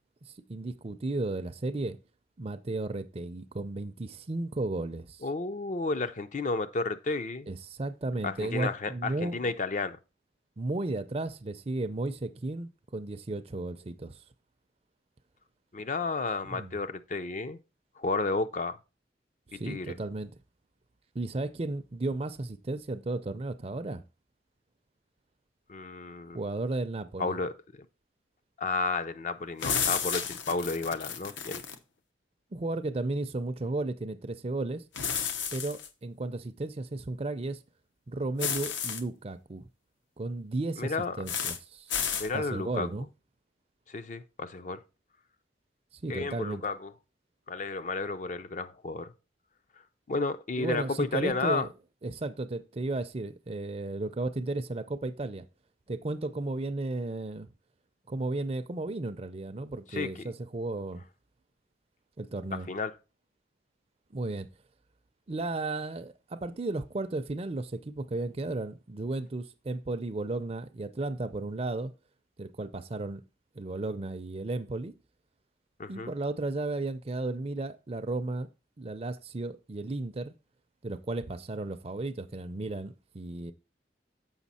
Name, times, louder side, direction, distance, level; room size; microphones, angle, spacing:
voice 1, 0.5-2.0 2.4-5.2 7.5-9.5 10.6-14.2 16.5-16.8 19.5-20.3 21.1-24.0 26.3-27.4 32.5-34.8 35.5-37.6 38.1-39.7 40.2-41.9 42.3-43.1 46.0-46.6 50.6-51.7 52.0-55.4 55.9-57.5 58.1-61.0 62.2-62.7 64.1-64.5 65.3-71.9 72.4-73.2 73.5-74.9 75.9-78.5 78.8-80.4 80.8-83.5, right 2 dB, 30° right, 0.5 m, -34 dB
voice 2, 5.2-7.5 8.2-10.0 15.7-17.6 18.0-18.8 19.7-19.9 25.7-26.4 27.2-27.5 28.6-31.6 40.8-41.2 42.2-42.9 43.9-44.8 46.1-46.9 47.5-49.1 50.1-51.7 59.9-60.3 62.5-62.9 75.8-76.1, left 3 dB, 40° left, 0.5 m, -32 dB
sound 1, 29.6-31.8 34.9-35.9 38.4-39.0 41.3-41.6 41.9-42.3, left 7 dB, 80° left, 0.8 m, -32 dB
7.2 x 5.7 x 4.2 m
head